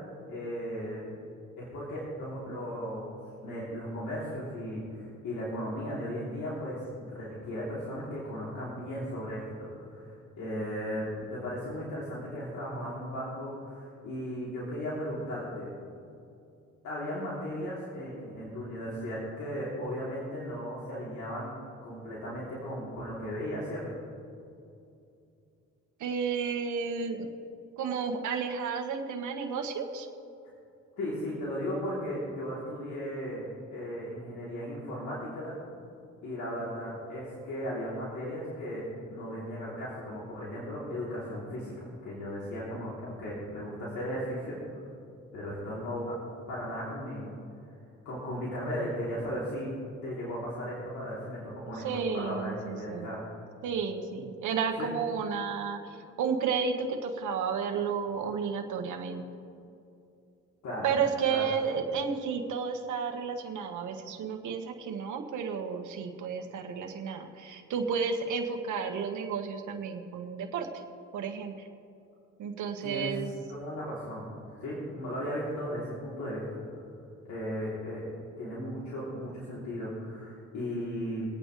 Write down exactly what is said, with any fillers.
eh, es porque los, los, eh, los comercios y, y la economía de hoy en día pues requiere personas que conozcan bien sobre esto. Eh, me parece muy interesante que hayas trabajado en un banco y yo quería preguntarte, había materias en, en tu universidad que obviamente no se alineaban completamente con, con lo que veías, ¿cierto? Eh, como alejadas del tema de negocios. Sí, sí, te lo digo porque yo estudié eh, ingeniería en informática y la verdad es que había materias que no venían al caso, como por ejemplo educación física, que yo decía como que ok, me gusta hacer ejercicio, pero esto no va para nada con mi, con, con mi carrera y quería saber si te llegó a pasar esto para ver si me toco con esto a la hora Sí, de sí, escoger el sí. cargo. Sí, sí. Era Sí. como una, un crédito que tocaba verlo obligatoriamente. Pero es Claro, claro. que en sí todo está relacionado. A veces uno piensa que no, pero sí puede estar relacionado. Tú puedes enfocar los negocios también con un deporte, por ejemplo. Tienes Entonces, toda la razón. Sí, no lo había visto desde ese punto de vista. Eh, eh, tiene mucho, mucho sentido. Y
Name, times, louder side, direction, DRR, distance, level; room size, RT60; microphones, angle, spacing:
voice 1, 0.3-1.0 1.6-15.7 16.8-21.5 21.8-24.0 31.0-33.4 33.7-35.6 36.2-38.8 39.1-44.8 45.3-46.2 46.5-47.3 48.0-49.7 50.0-51.9 52.1-53.2 54.8-54.9 60.6-60.9 61.3-61.4 72.8-73.2 73.5-74.3 74.5-76.8 77.3-78.0 78.4-81.3, equal, 75° left, -7 dB, 3.3 m, -36 dB
voice 2, 26.0-27.3 27.8-30.1 51.7-53.2 53.6-59.2 60.8-70.7 71.1-71.7 72.4-73.3, right 6 dB, 75° right, 3 dB, 1.6 m, -32 dB
24.5 x 9.0 x 3.3 m, 2.5 s
cardioid pair, 90°, 30 cm